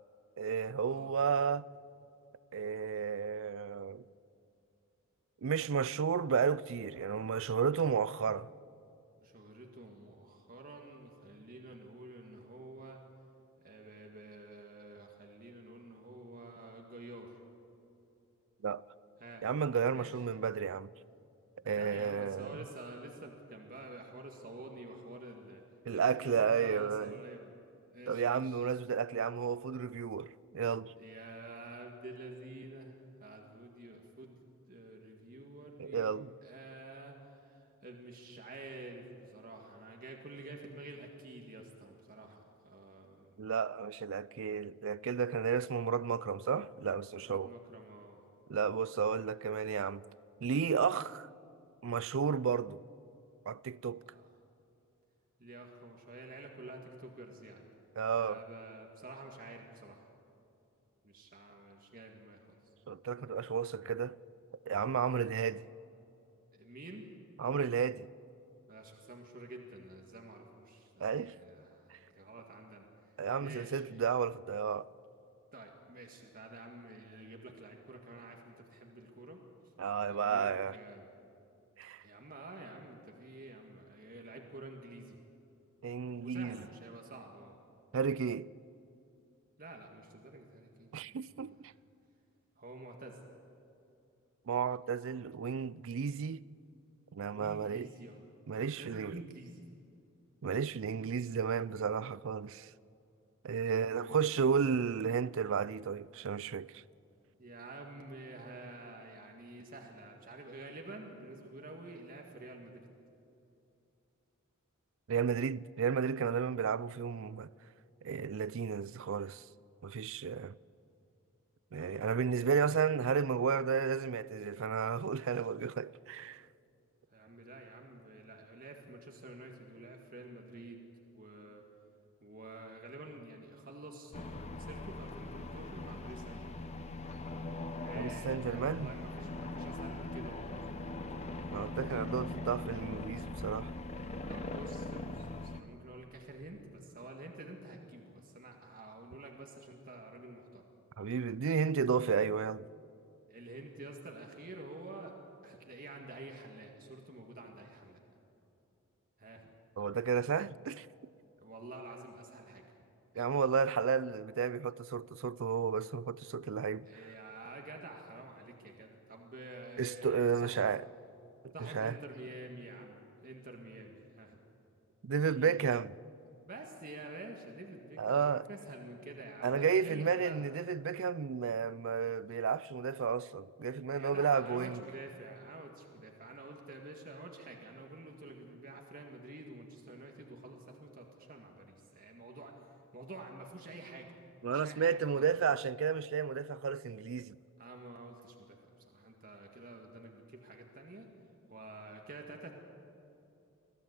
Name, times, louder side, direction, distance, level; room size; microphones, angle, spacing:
voice 1, 0.4-1.7 2.5-4.0 5.4-8.5 18.6-18.8 19.4-20.9 21.7-22.6 25.9-27.2 28.1-30.9 35.8-36.3 43.4-47.5 48.5-50.0 50.4-51.3 51.8-52.8 53.5-54.0 58.0-58.4 62.9-64.2 64.7-65.6 67.4-68.1 71.0-71.3 71.9-72.0 73.2-74.9 79.8-80.7 81.8-82.0 85.8-86.6 87.9-88.5 90.9-91.7 94.5-96.4 97.1-97.9 98.5-99.2 100.4-102.7 103.4-106.8 115.1-117.5 118.0-119.4 119.8-120.5 121.7-126.4 138.0-138.9 141.5-143.7 151.0-152.7 159.8-160.9 163.2-166.9 169.8-170.8 171.4-172.0 175.0-175.9 178.0-178.4 179.4-184.8 194.4-197.4, right 6 dB, 65° right, 0.4 m, -32 dB
voice 2, 9.2-13.0 13.6-17.4 19.2-19.5 19.9-20.1 21.7-25.6 25.9-27.5 27.9-28.6 31.0-36.1 36.4-43.3 47.2-48.2 54.1-54.4 55.4-57.7 58.2-60.1 61.0-62.6 65.1-65.3 66.5-67.1 68.7-74.0 75.5-79.4 80.0-81.1 82.0-85.2 86.2-87.6 89.6-91.6 92.6-93.2 97.3-98.2 98.8-99.6 103.5-104.7 107.4-112.9 127.1-131.6 132.2-136.6 137.8-140.7 144.3-150.6 153.3-155.2 155.4-158.0 159.2-159.5 161.4-162.6 166.9-170.7 171.5-174.4 175.3-175.6 176.5-180.5 183.9-194.2 194.5-195.3 197.6-201.1 201.5-202.6, right 2 dB, 45° right, 1.9 m, -49 dB
sound 1, 134.1-145.6, left 2 dB, 30° left, 1.0 m, -41 dB
25.0 x 16.5 x 8.2 m
head